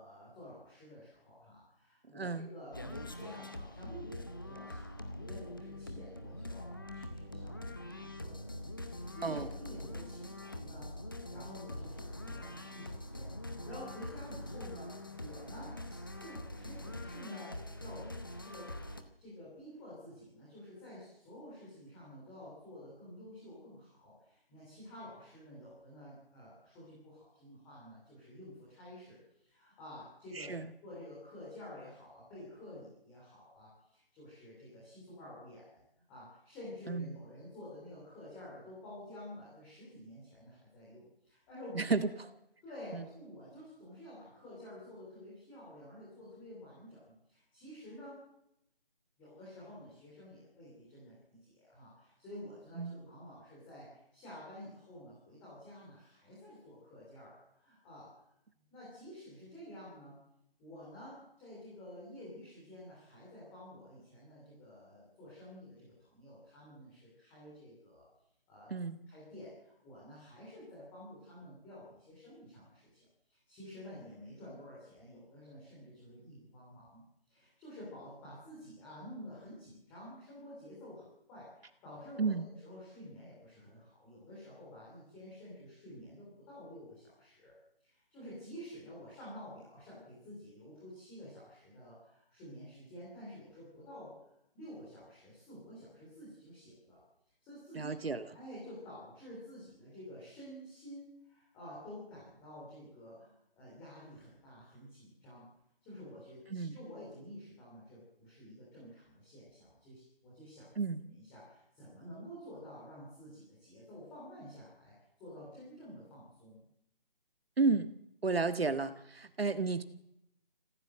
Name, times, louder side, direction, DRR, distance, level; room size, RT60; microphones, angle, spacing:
voice 1, 0.0-8.3 8.9-10.9 11.3-15.8 16.2-18.1 18.4-18.7 19.2-30.5 30.8-35.8 36.1-42.2 42.6-48.2 49.2-58.1 58.7-60.2 60.6-68.0 68.5-68.7 69.1-87.5 87.8-97.0 97.4-105.5 105.8-110.7 111.2-116.6, left 1 dB, 5° left, -8 dB, 3.4 m, -50 dB
voice 2, 2.1-2.5 9.2-9.5 30.3-30.7 36.9-37.2 41.7-42.3 42.9-43.0 52.8-52.9 68.7-69.0 82.2-82.5 97.7-98.3 106.5-106.8 110.8-111.0 117.6-117.9 118.2-119.8, right 4 dB, 80° right, 10 dB, 1.6 m, -32 dB
sound 1, 2.7-19.0, left 1 dB, 20° left, 0.9 m, -44 dB
27.0 x 15.0 x 7.7 m, 0.80 s
figure-of-eight pair, 175°, 30 cm